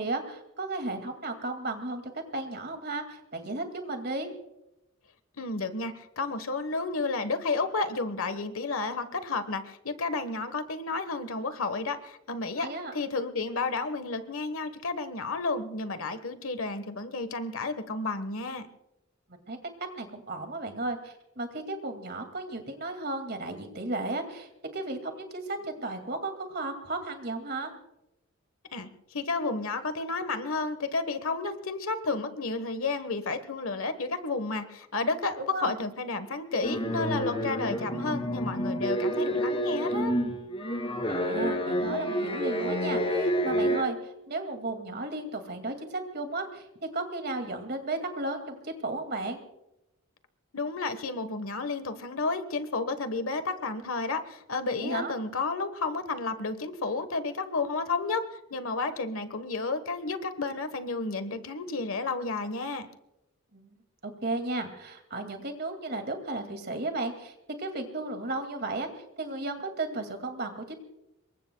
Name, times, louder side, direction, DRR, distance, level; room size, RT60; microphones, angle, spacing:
voice 1, 0.0-4.3 12.6-12.9 19.5-19.6 19.9-27.7 35.5-35.7 41.1-49.4 54.8-55.2 63.5-63.7 64.0-70.8, right 2 dB, 50° right, 6 dB, 2.3 m, -34 dB
voice 2, 5.4-18.7 28.7-40.2 50.5-62.9, left 3 dB, 80° left, 11 dB, 1.3 m, -31 dB
sound 1, 36.6-43.8, equal, 25° left, 2.6 m, -29 dB
26.5 x 22.5 x 2.3 m, 0.90 s
head